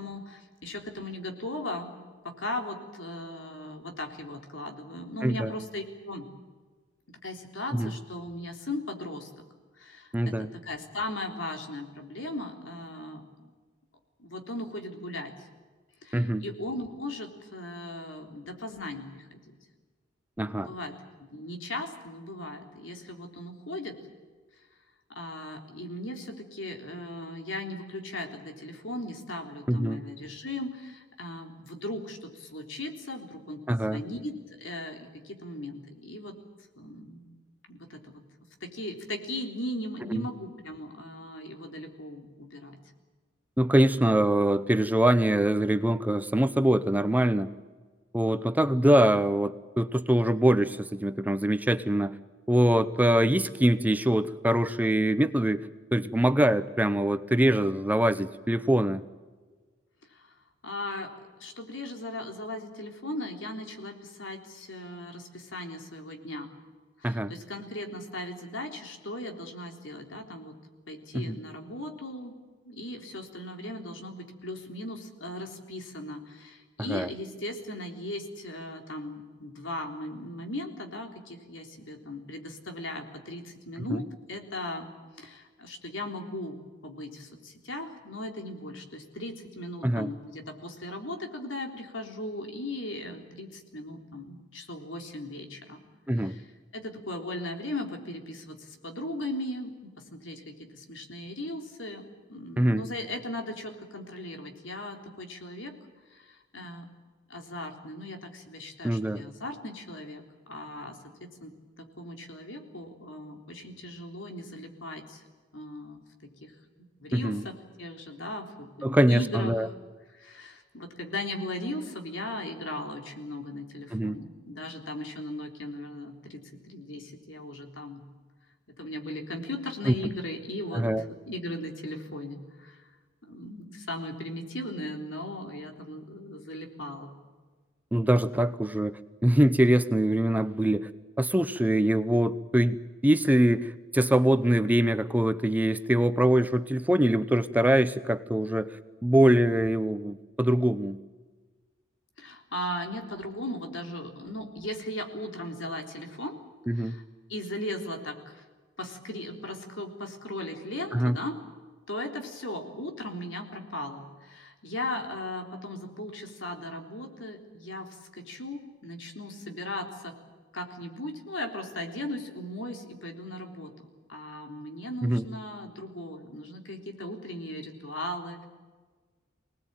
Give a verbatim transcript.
М, еще к этому не готова, пока вот, э, вот так его откладываю. Ну, у меня М-да. просто ещё такая ситуация, Мгм. что у меня сын-подросток. Это М-да. такая самая важная проблема. А, вот он уходит гулять, Мгм. и он может, э, допоздна не приходить. Ага. Бывают такие дни. Не часто, но бывает. И если вот он уходит, а, и мне всё-таки, э, я не выключаю тогда телефон, не ставлю там Мгм. авиарежим. А, вдруг что-то случится, вдруг он Ага. позвонит, э, и какие-то моменты. И вот, м, вот это вот. В такие в такие дни не м не Мгм. могу прям, а, его далеко у убирать. Ну, конечно, э, переживания за ребенка, само собой, это нормально. Вот, но так да, вот то, что уже борешься с этим, это прям замечательно. Вот, а есть какие-нибудь еще вот хорошие методы, которые те помогают прямо вот реже залазить в телефоны? А, чтоб реже зара залазить в телефоны, я начала писать, э, расписание своего дня. То Ага. есть конкретно ставить задачи, что я должна сделать. Да, там вот пойти Мгм. на работу, и всё остальное время должно быть плюс-минус, э, расписано. И, Ага. естественно, есть, э, там два мо момента, да, каких я себе там предоставляю по тридцать Мгм. минут. Это что я могу побыть в соцсетях, но это не больше. То есть тридцать минут Ага. там где-то после работы, когда я прихожу, и тридцать минут там часов в восемь вечера. Мгм. Это такое вольное время попереписываться с подругами, посмотреть какие-то смешные рилсы. М, но Мгм. за это надо четко контролировать. Я такой человек, э, азартный. Ну, я так себя считаю, Ну что да. я азартный человек, а, соответственно, такому человеку, а, очень тяжело не залипать, а, в таких в Мгм. рилсах тех же, да, в Ну, конечно, да. играх. Вот когда не было рилсов, я играла очень много на Мгм. телефоне. Даже там еще на "Нокиа", наверно, тридцать три десять я уже там это у меня были компьютерные Мгм. игры и вот Ага. игры на телефоне. М, самые примитивные, но я там, э, залипала. Ну, даже так уже интересные времена были. Послушай, и вот если у тя свободное время какое-то есть, ты его проводишь вот в телефоне, либо тоже стараешься как-то уже более его по-другому? А, нет, по-другому. Вот даже, ну, если я утром взяла телефон Мгм. и залезла так поскри проск поскроллить ленту, Ага. да, то это всё, утро у меня пропало. Я, а, потом за полчаса до работы я вскочу, начну собираться как-нибудь. Ну, я просто оденусь, умоюсь и пойду на работу. А мне Мгм. нужно другое, нужны какие-то утренние ритуалы.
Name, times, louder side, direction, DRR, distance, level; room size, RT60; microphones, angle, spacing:
voice 1, 0.0-1.9 2.2-6.3 7.1-9.3 9.8-13.5 14.2-15.5 16.0-19.4 20.4-24.0 25.1-36.4 36.8-37.3 37.7-38.2 38.6-42.8 60.1-60.3 60.6-61.1 61.4-66.5 67.0-70.5 70.9-72.3 72.6-84.9 85.2-95.8 96.1-96.5 96.7-105.7 106.1-106.9 107.3-115.2 115.5-116.5 116.8-119.7 120.1-128.0 128.7-132.9 133.3-137.1 152.2-156.4 156.7-157.0 157.3-158.4 158.8-161.4 161.9-170.2 170.5-178.4, left 1 dB, 85° left, 4 dB, 3.8 m, -38 dB
voice 2, 5.2-5.5 7.7-7.9 10.1-10.5 16.1-16.4 20.4-20.7 29.7-30.0 33.7-34.0 40.1-40.2 43.6-47.5 48.1-52.2 52.5-55.6 55.9-59.0 67.0-67.3 71.1-71.4 76.8-77.1 83.9-84.0 89.8-90.1 96.1-96.3 102.6-102.8 108.8-109.2 117.1-117.4 118.8-119.7 123.9-124.2 129.9-130.0 130.7-131.0 137.9-138.9 139.2-140.9 141.2-142.8 143.0-148.7 149.0-151.0 156.7-157.0 160.9-161.2 175.0-175.2, right 1 dB, 10° right, 12 dB, 0.7 m, -24 dB
25.5 x 19.0 x 9.1 m, 1.4 s
head